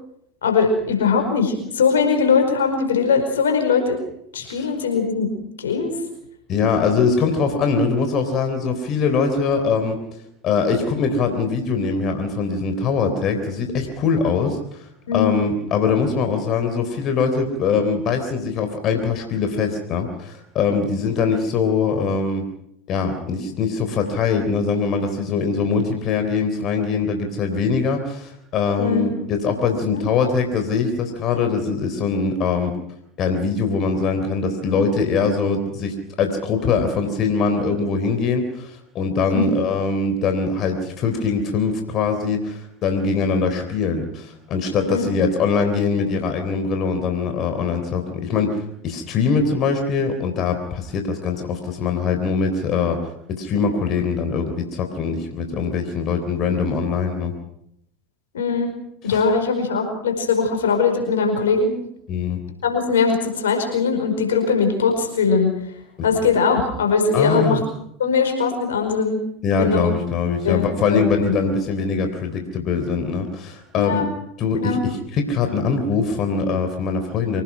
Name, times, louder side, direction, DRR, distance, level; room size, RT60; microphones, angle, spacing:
voice 1, 0.4-4.0 4.3-5.3 5.6-6.0 15.1-15.3 28.8-29.1 29.9-30.1 39.3-39.4 44.9-45.1 58.3-58.7 59.0-61.8 62.6-65.5 66.0-67.6 68.0-69.2 69.6-69.8 70.4-71.0 71.3-71.4 73.7-74.1 74.6-74.8, left 5 dB, 85° left, 4 dB, 5.0 m, -20 dB
voice 2, 6.5-10.0 10.4-14.8 15.1-22.4 22.9-32.7 33.2-57.3 59.1-59.2 62.1-62.4 67.1-67.6 69.4-74.0 74.4-77.4, left 5 dB, 45° left, 6 dB, 3.6 m, -22 dB
25.0 x 18.5 x 6.2 m, 0.74 s
hypercardioid pair, 90°, 0 cm